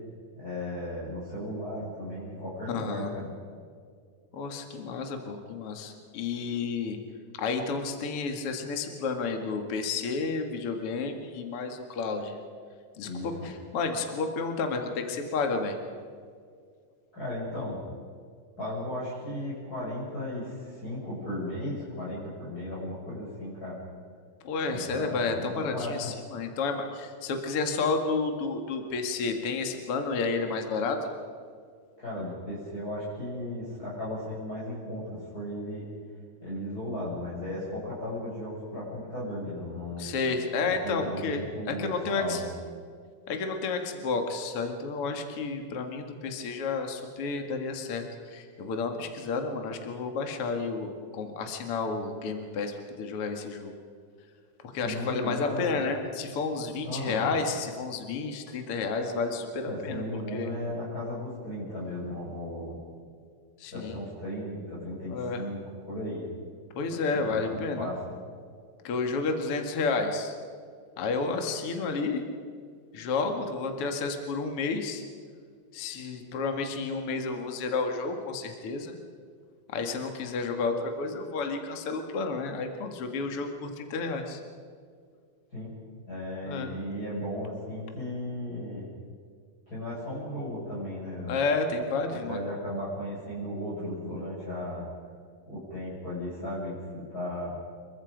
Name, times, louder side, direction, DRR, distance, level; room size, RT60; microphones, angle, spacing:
voice 1, 0.3-3.3 13.1-13.5 17.1-17.8 18.6-23.8 24.7-26.1 32.0-35.9 36.4-40.0 40.6-42.5 54.7-55.8 56.8-57.3 59.7-62.8 63.7-66.2 66.9-68.1 85.5-85.7 86.1-88.9 89.7-91.4 92.3-94.9 95.5-97.7, left 1 dB, 25° left, -8 dB, 6.9 m, -36 dB
voice 2, 2.7-3.1 4.3-7.0 7.4-12.4 13.0-15.8 24.4-31.1 40.0-42.4 43.3-53.7 54.6-60.0 60.3-60.5 63.6-64.0 65.1-65.4 66.8-67.9 68.8-70.4 71.0-72.2 72.9-75.0 75.7-79.0 79.7-84.4 86.5-86.7 91.3-92.4, left 4 dB, 50° left, 4 dB, 2.6 m, -31 dB
29.0 x 23.0 x 5.2 m, 2.1 s
omnidirectional pair, 3.8 m